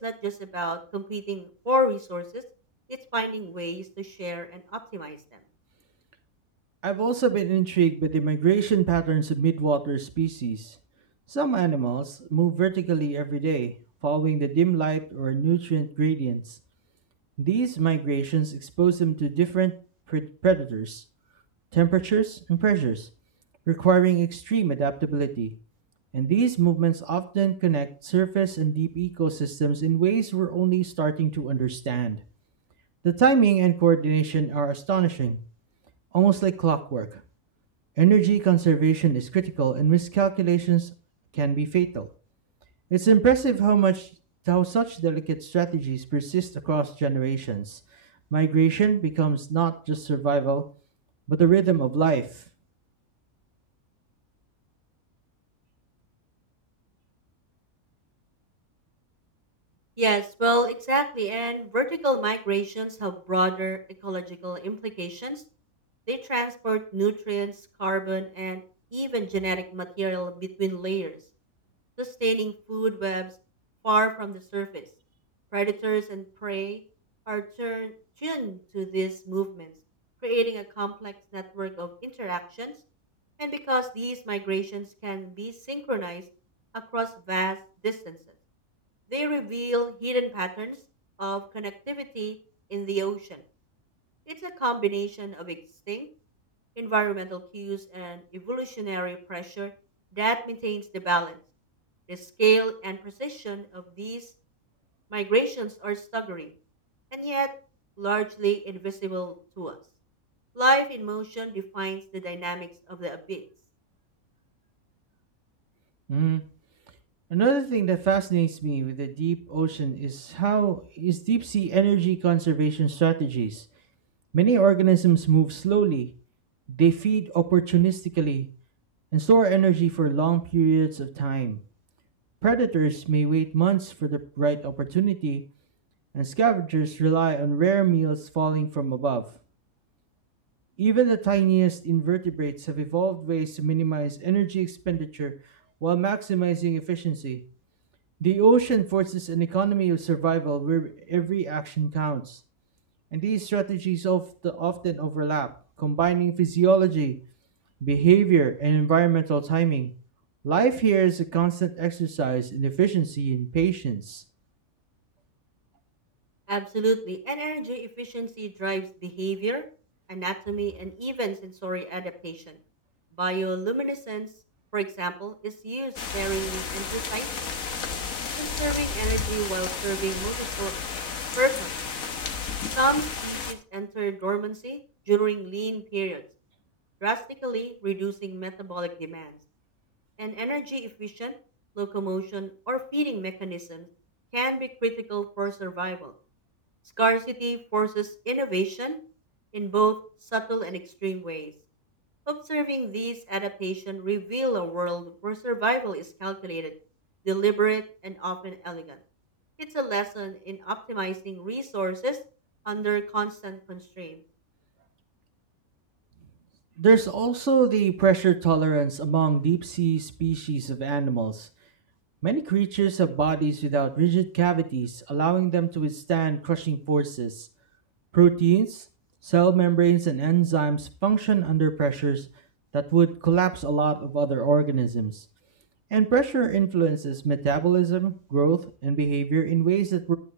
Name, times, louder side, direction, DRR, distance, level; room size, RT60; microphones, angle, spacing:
voice 1, 0.0-2.4 2.9-5.2 60.0-65.4 66.1-67.5 67.8-68.6 68.9-71.2 72.0-73.3 73.8-74.8 75.5-76.8 77.3-77.9 78.2-79.7 80.2-82.7 83.4-86.2 86.9-87.6 87.8-88.2 89.1-90.8 91.2-92.4 92.7-93.4 94.3-95.6 95.9-96.1 96.8-99.7 100.1-101.4 102.1-104.2 105.1-106.5 107.1-107.5 108.0-109.7 110.5-113.4 166.5-169.7 170.1-172.6 173.2-174.3 174.7-177.5 178.4-180.7 181.4-181.7 182.8-184.8 185.1-186.2 187.0-189.4 190.2-191.3 191.8-193.9 194.3-196.1 197.0-199.0 199.5-199.9 200.3-201.5 202.3-206.7 207.2-209.0 209.7-212.2 212.6-214.2, right 3 dB, 30° right, 7 dB, 1.2 m, -29 dB
voice 2, 6.8-10.7 11.3-13.7 14.0-16.5 17.4-19.7 20.1-21.0 21.7-23.1 23.7-25.5 26.1-32.2 33.0-35.4 36.1-37.2 38.0-40.9 41.3-42.1 42.9-44.1 44.5-47.8 48.3-50.6 51.3-52.4 116.1-116.4 117.3-123.6 124.3-126.1 126.7-128.5 129.1-131.6 132.4-135.4 136.1-139.2 140.8-145.3 145.8-147.4 148.2-152.4 153.1-155.5 155.8-157.2 157.8-159.9 160.4-164.2 216.8-221.5 222.2-227.5 228.1-228.8 229.2-232.3 232.7-235.2 235.9-240.2, right 7 dB, 55° right, 9 dB, 1.4 m, -23 dB
sound 1, 176.0-183.5, left 5 dB, 70° left, 1.7 m, -32 dB
12.0 x 10.0 x 3.2 m, 0.35 s
omnidirectional pair, 1.5 m